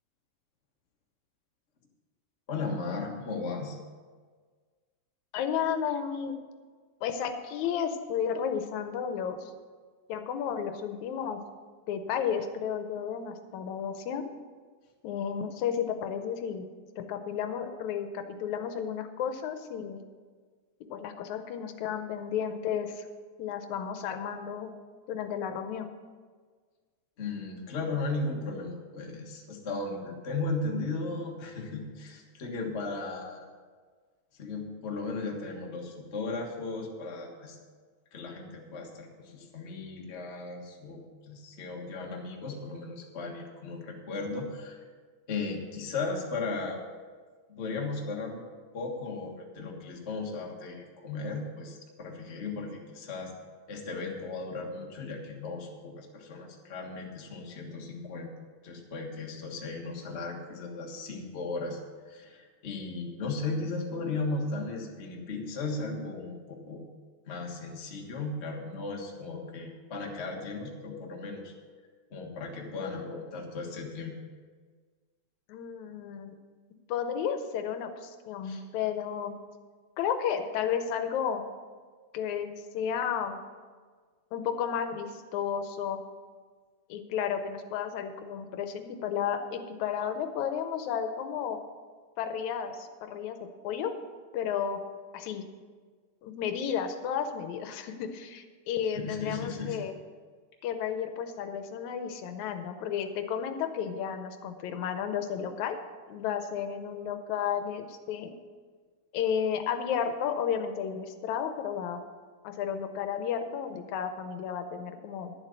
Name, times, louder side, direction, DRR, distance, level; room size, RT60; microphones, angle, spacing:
voice 1, 2.5-3.8 27.2-33.4 34.4-37.6 38.1-44.8 45.3-46.8 47.5-48.4 48.7-53.3 53.7-58.3 58.6-61.8 62.1-66.8 67.2-71.5 72.1-74.1 78.4-78.6 99.0-99.8, left 3 dB, 35° left, 0 dB, 1.1 m, -36 dB
voice 2, 5.3-6.4 7.0-9.5 10.1-11.4 11.9-14.3 15.0-16.7 17.0-20.0 20.9-23.1 23.4-24.7 25.1-25.9 75.5-76.4 76.9-79.4 80.0-81.4 82.1-83.4 84.3-86.0 86.9-91.6 92.2-93.4 93.6-93.9 94.3-94.8 95.1-95.4 96.2-99.9 100.6-105.8 106.1-108.3 109.1-112.0 112.4-115.3, left 8 dB, 80° left, 8 dB, 2.1 m, -32 dB
11.0 x 7.5 x 6.6 m, 1.5 s
omnidirectional pair, 3.3 m